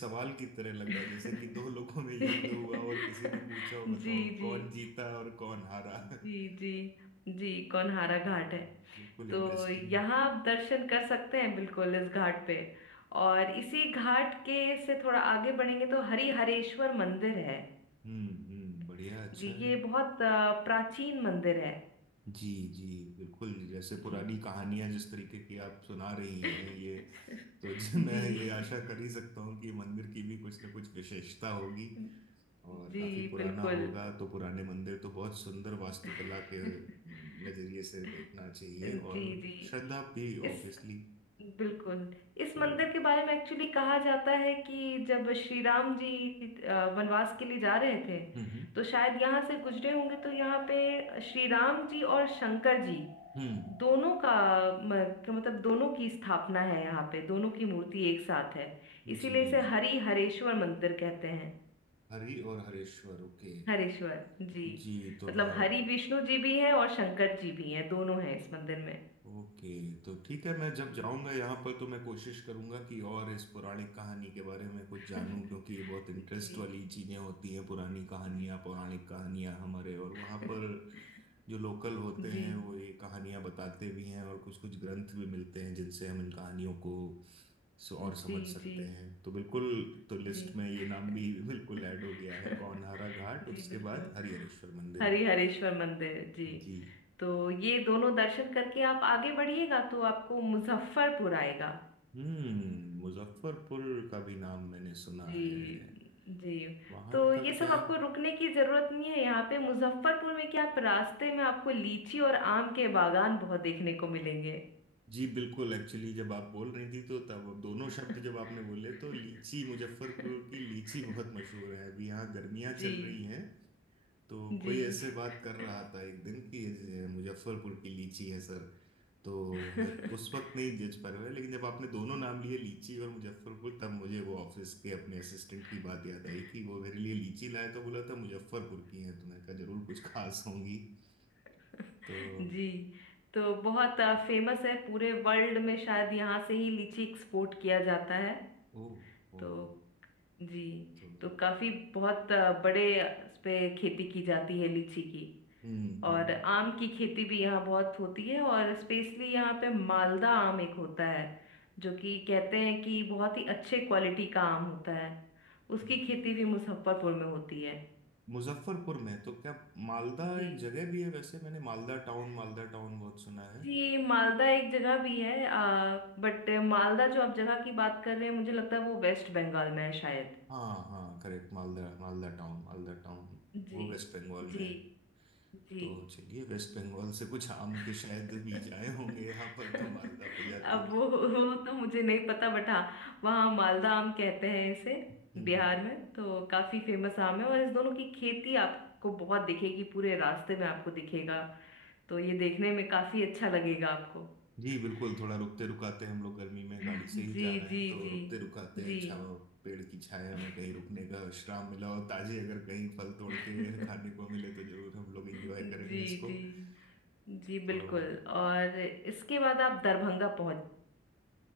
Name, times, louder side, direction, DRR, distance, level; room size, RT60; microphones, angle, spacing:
voice 1, 0.0-6.3 8.3-8.7 9.0-10.1 18.0-19.8 22.3-32.2 32.6-41.1 42.6-42.8 48.3-48.7 53.3-53.8 59.0-59.6 62.1-63.7 64.6-65.7 69.2-87.5 87.8-95.1 96.4-96.9 102.1-105.9 106.9-107.9 115.1-123.5 124.3-128.8 129.2-140.9 142.1-142.5 148.7-149.1 149.3-149.5 151.0-151.3 155.6-156.3 165.8-166.0 168.3-173.7 180.5-183.4 183.7-184.7 185.8-190.8 195.3-195.7 204.6-216.9 217.7-218.1, right 2 dB, 30° right, 8 dB, 0.6 m, -42 dB
voice 2, 3.5-4.7 6.2-6.9 7.3-8.6 8.9-17.6 19.4-21.7 24.1-24.2 26.4-26.6 27.3-27.4 27.7-28.4 32.0-32.1 32.7-33.9 36.0-36.7 37.4-37.5 38.0-38.2 38.8-39.7 41.4-42.1 42.4-48.2 48.8-53.1 53.7-61.5 63.7-64.8 65.3-69.0 75.2-75.3 80.2-80.3 82.3-82.6 88.0-88.9 90.3-90.5 92.3-92.6 93.1-93.2 93.5-94.1 95.0-96.6 97.2-101.8 105.3-105.8 106.3-106.7 107.1-114.6 122.8-123.1 124.5-125.0 129.5-130.1 135.6-135.7 142.0-148.4 149.4-149.7 150.4-150.9 151.2-155.3 156.0-161.3 161.8-165.1 165.7-167.8 170.3-170.5 173.6-180.3 183.5-183.9 184.6-184.8 185.7-186.0 188.5-188.6 189.4-189.9 190.2-195.0 195.4-198.7 199.0-201.4 201.7-204.3 206.8-208.3 208.8-209.2 210.3-210.5 213.3-213.9 215.3-216.7 217.3-220.6, left 3 dB, 75° left, 8 dB, 0.9 m, -32 dB
sound 1, 49.6-54.6, left 3 dB, 70° right, 1.8 m, -53 dB
11.0 x 4.7 x 3.4 m, 0.65 s
head